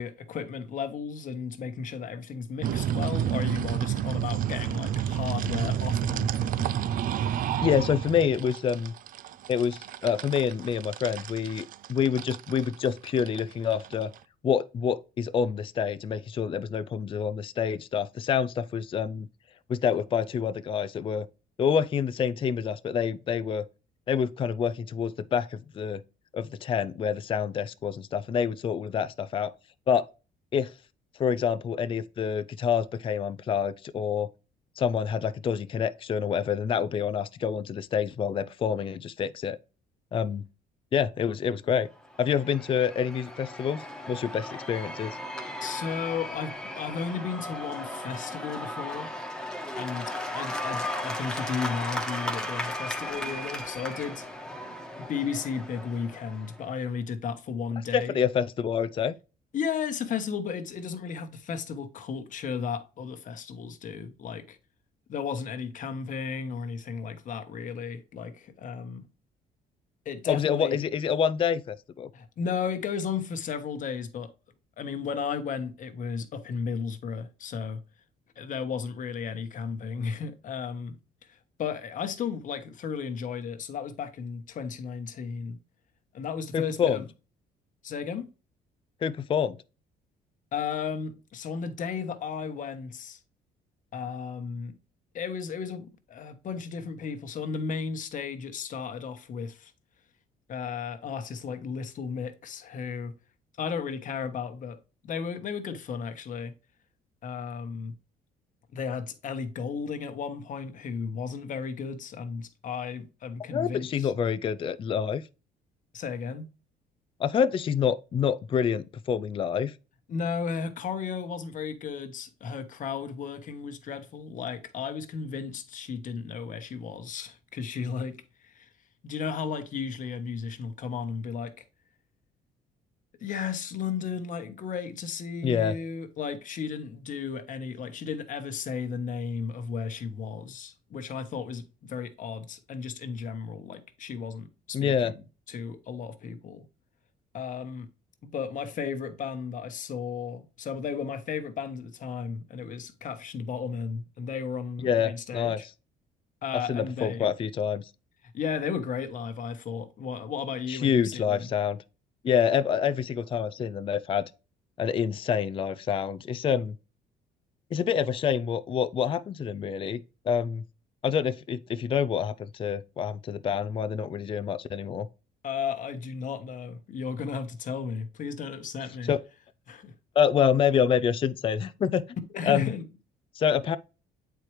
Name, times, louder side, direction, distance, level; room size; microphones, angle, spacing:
voice 1, 0.0-6.8 45.6-49.1 49.8-54.3 55.0-58.2 59.5-64.6 65.1-69.1 70.0-70.8 72.1-74.3 74.8-77.8 78.4-80.9 81.3-85.6 86.1-87.0 87.8-88.3 90.5-93.2 93.9-94.7 95.1-99.7 100.5-103.1 103.6-104.8 105.0-106.5 107.2-107.9 108.7-114.1 115.9-116.5 120.1-128.7 129.0-131.5 133.2-145.1 145.5-146.6 147.3-147.9 148.2-155.6 156.4-157.3 158.3-161.5 175.4-179.1 179.7-179.9 182.3-182.8, left 6 dB, 50° left, 1.2 m, -34 dB
sound 1, 2.6-14.2, right 10 dB, 55° right, 0.4 m, -30 dB
voice 2, 7.6-8.9 9.5-14.1 14.4-19.3 19.7-21.3 21.6-23.6 24.1-26.0 26.3-29.5 29.9-30.1 30.5-30.7 31.2-34.3 34.8-39.6 40.1-40.4 40.9-41.9 42.2-45.2 57.9-59.1 70.2-72.1 86.5-87.0 89.0-89.6 113.5-115.2 117.2-119.7 135.4-135.8 144.7-145.1 154.8-155.7 156.5-157.9 160.7-161.8 162.2-164.3 164.8-166.8 167.7-170.6 171.0-175.1 179.1-179.2 180.2-182.0 182.4-182.7 183.4-183.8, left 7 dB, 30° left, 0.4 m, -27 dB
Cheering / Applause / Crowd, 42.0-56.7, left 1 dB, 5° left, 1.2 m, -36 dB
8.2 x 4.6 x 3.2 m
cardioid pair, 110°, 17 cm